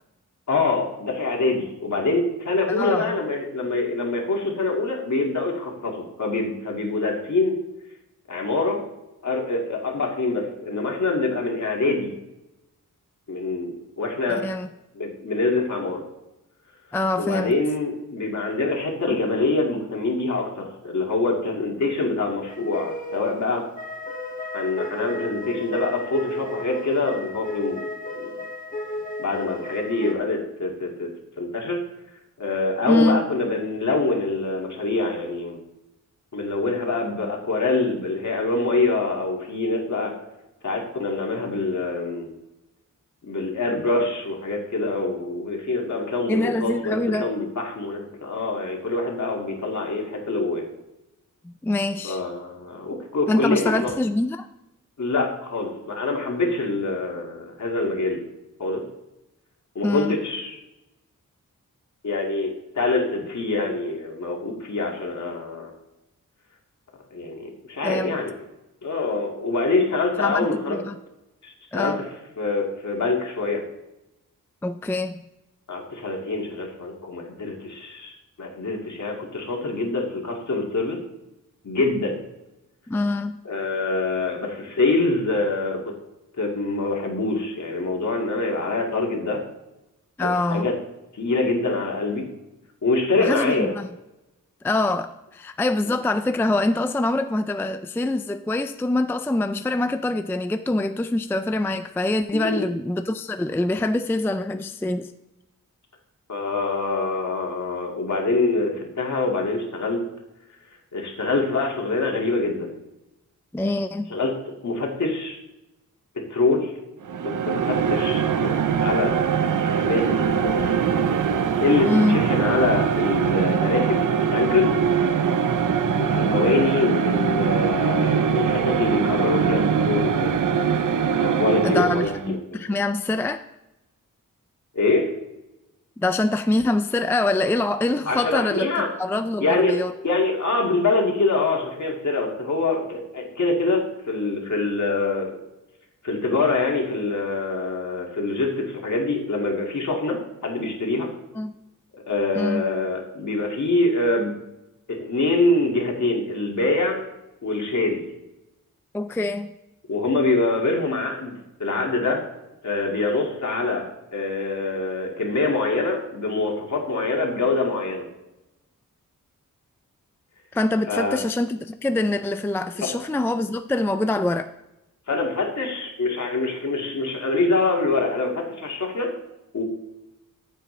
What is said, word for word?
آه، ده في إعدادي، وبعدين سنة أولى بقى اه. لمّا لمّا لمّا يخشوا سنة أولى بيبدأوا يتخصصوا، فبيب فبيبقوا دارسين عمارة أر أ أربع سنين بس، إنما إحنا بنبقى من إعدادي، من وإحنا فهمت. ب بندرس عمارة. اه فهمت. وبعدين بيبقى عندنا الحتّة الجبلية مهتمين بيها أكتر، اللي هو الpresentation بتاع المشروع، سواء بقى هن هنعمل presentation ده بقى بphotoshop وحاجات كده، وهو بي بعد ما الحاجات دي بدأت ت ت ت تنتشر، آآ أو بقى امم. كنا بنلوّن المشاريع، يعني بنلوّنها بقى بأكواريل اللي هي ألوان مَيّة، أو في ناس بقى ساعات كنا بنعملها بال بالairbrush وحاجات كده، وفي ناس بقى بتلوّن ايه ده بالرصاص، لذيذ وناس قوي بتلوّن ده. بالفحم، وناس بت آه، يعني كل واحد بقى وبيطلّع إيه الحتّة اللي جوّاه. ف ماشي. وك وانت ما كلّنا اشتغلتش كنا بيها؟ لأ خالص، ما أنا ما حبيتش ال هذا المجال خالص، وما امم. كنتش يعني talented فيه، يعني موهوب فيه عشان أ يعني مش عارف يعني. فهمت. آه، وبعدين اشتغلت أول فعملت ما ايه اتخرجت، بقى؟ اشتغلت اه. في في بنك شوية. اوكي. قعدت سنتين شغال في بنك، وما قدرتش ما قدرتش يعني كنت شاطر جدًا في الcustomer service جدًا. امم. آآ، بس الsales كنت ما باحبوش، يعني موضوع إن أنا يبقى عليّا target ده كانت اه. حاجة تقيلة جدًا على قلبي، ومش فارق محدش معايا. بيحبها. اه. ايوه بالظبط، على فكره هو انت اصلا عمرك ما هتبقى سيلز كويس طول ما انت اصلا ما مش فارق معاك التارجت، يعني جبته وما جبتوش مش هتبقى فارق معاك، فهي دي بقى اللي إمم. بتفصل اللي بيحب السيلز عن اللي ما بيحبش السيلز. ف وبعدين سِبتها، وبعدين اشتغلت اشتغلت بقى شغلانة غريبة جدًا. ايه. اشتغلت مفتش بترول، كنت بافتش على الحاجات اللي امم. بتتشحن على المراكب الtankers، في المواني، وفي ال في الحتت اللي بيخرجوا فيها البترول وكده، ده والفلوك والحاجات دي. علشان تحميها من السرقه؟ إيه؟ ده عشان تحميها من السرقه ولا ايه الع... ايه عشان الخطر اللي احميها، بتتعرض له يعني العربيات؟ يعني اه بالبلدي كده، اه عشان احميها من السرقه، بس هو ك- كده كده في ال في ال في التجاره، يعني في ال في اللوجيستكس والحاجات دي، لما بيبقى في شحنه حد بيشتريها، امم. آه بيبقى في آه اتنين جهتين، البايع والشاري، اوكي. وهما بيبقى ما بينهم عقد. العقد ده آه بينص على آه كميه معينه بمواصفات معينه بجوده معينه. فانت ف بتفتش عشان تتاكد ان اللي في الع... في الشحنه هو بالظبط اللي موجود على الورق. فانا بفتش، مش ع- مش مش مش انا ماليش دعوه بالورق، انا بفتش على الشحنه، و-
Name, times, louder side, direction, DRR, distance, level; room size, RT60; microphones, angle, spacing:
voice 1, 0.5-7.6 8.3-8.8 9.2-12.1 13.3-14.4 14.9-16.0 17.2-23.6 24.5-27.8 28.1-28.3 29.2-31.1 31.4-31.8 32.4-35.6 36.3-40.1 40.6-42.3 43.2-50.6 52.0-53.9 55.0-58.2 58.6-58.8 59.8-60.6 62.0-65.7 67.1-68.3 68.8-70.8 71.4-71.9 72.4-73.6 75.7-81.0 81.6-82.2 83.4-85.9 86.4-89.4 90.2-90.7 91.1-92.3 92.8-93.8 102.3-102.7 106.3-110.0 110.9-112.8 114.1-115.4 116.3-116.7 117.2-119.1 119.6-120.7 121.6-124.8 126.0-130.3 131.2-132.6 134.7-135.1 138.1-138.9 139.4-139.7 140.0-145.4 146.0-151.1 152.1-154.3 154.9-157.1 157.4-158.0 159.9-161.3 161.6-162.2 162.6-168.1 170.9-171.2 172.7-172.9 175.1-179.1 179.5-179.6, left 3 dB, 60° left, 0 dB, 2.2 m, -25 dB
voice 2, 2.7-3.1 14.3-14.7 16.9-17.5 32.9-33.2 46.3-47.3 51.4-52.2 53.3-54.5 59.8-60.2 67.8-68.1 70.2-70.9 71.7-72.0 74.6-75.2 82.9-83.4 90.2-90.7 93.2-93.9 94.6-105.1 113.5-114.1 121.8-122.2 131.6-133.4 136.0-138.7 139.0-139.9 151.4-151.5 152.3-152.6 158.9-159.5 170.5-174.5, left 2 dB, 5° left, 9 dB, 0.4 m, -24 dB
sound 1, 22.5-30.1, left 2 dB, 25° left, 2.2 m, -34 dB
sound 2, 117.0-132.3, right 7 dB, 70° right, 0.7 m, -22 dB
14.0 x 7.8 x 3.3 m, 0.93 s
wide cardioid pair, 105°, 33 cm